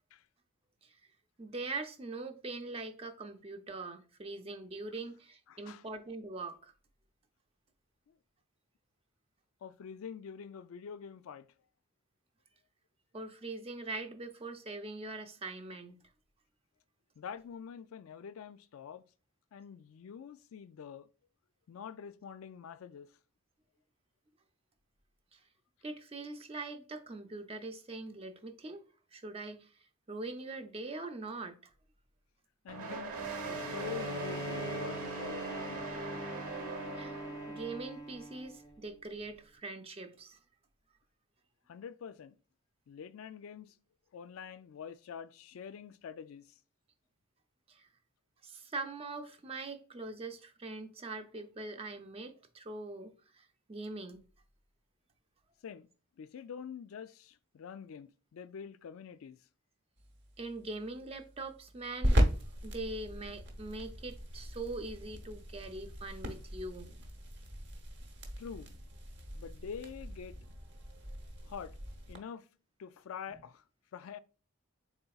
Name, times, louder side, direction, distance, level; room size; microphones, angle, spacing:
voice 1, 1.4-6.7 13.1-16.0 25.3-25.4 25.8-28.8 29.1-29.7 30.1-31.6 36.9-40.4 47.7-47.8 48.4-54.2 60.4-62.2 62.6-66.9 73.3-73.4, right 2 dB, 25° right, 0.6 m, -42 dB
voice 2, 5.5-5.8 9.6-11.5 17.2-19.0 19.5-21.1 21.7-23.1 32.6-33.1 33.5-35.9 41.7-42.3 42.9-43.7 44.1-46.4 55.6-55.9 56.2-59.4 68.4-68.7 69.3-70.4 71.5-71.7 72.1-72.4 72.8-73.6 73.9-74.2, left 7 dB, 70° left, 0.3 m, -46 dB
sound 1, 32.7-37.8, right 3 dB, 85° right, 1.0 m, -40 dB
Bowed string instrument, 33.4-38.9, equal, 15° left, 0.7 m, -43 dB
sound 2, 60.0-72.2, equal, 55° right, 0.9 m, -37 dB
4.1 x 3.9 x 2.3 m
head